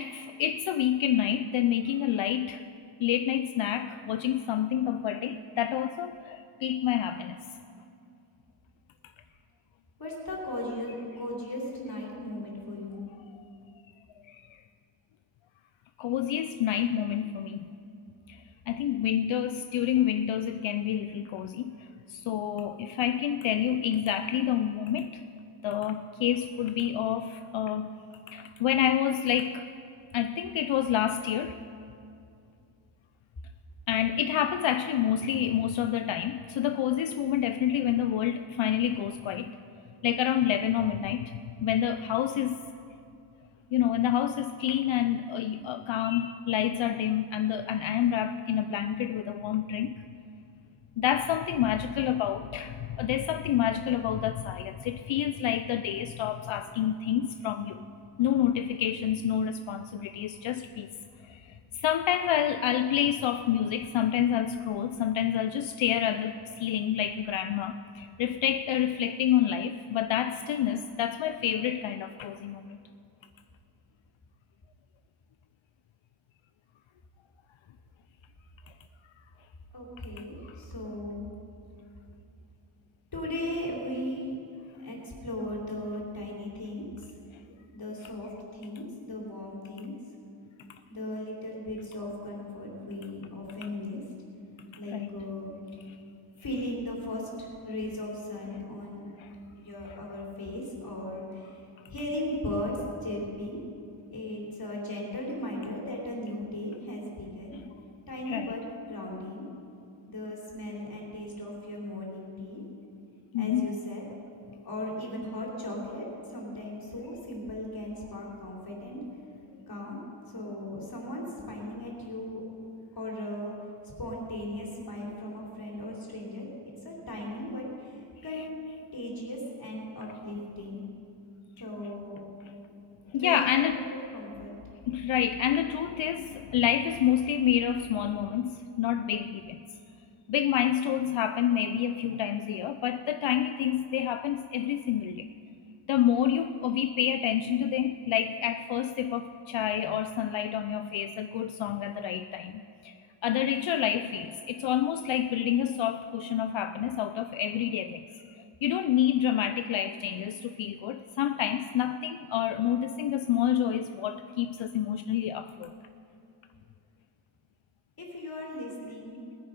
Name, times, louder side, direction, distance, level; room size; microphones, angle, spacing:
voice 1, 0.0-2.6 3.0-7.4 14.2-14.6 16.0-17.7 18.3-25.2 25.6-27.9 28.3-29.7 30.1-31.6 33.9-39.5 40.0-42.6 43.7-50.0 51.0-57.8 58.2-60.9 61.2-72.8 80.4-80.5 94.9-95.1 99.2-99.3 108.3-108.5 113.3-113.7 133.1-133.9 134.9-139.6 140.3-145.3 145.9-158.1 158.6-165.7, left 10 dB, 85° left, 0.5 m, -28 dB
voice 2, 10.0-13.0 79.7-81.3 83.1-84.4 84.8-87.1 87.7-89.9 90.9-94.0 94.8-95.5 96.4-99.1 99.6-101.6 101.9-103.6 104.1-107.6 108.1-108.6 108.9-109.5 110.1-112.6 113.3-114.0 114.6-119.0 119.7-120.0 120.3-122.4 122.9-123.5 123.8-128.5 128.9-130.8 131.6-132.2 133.1-134.5 168.0-169.2, left 1 dB, 50° left, 3.3 m, -37 dB
19.5 x 9.7 x 5.2 m
wide cardioid pair, 150°, 46 cm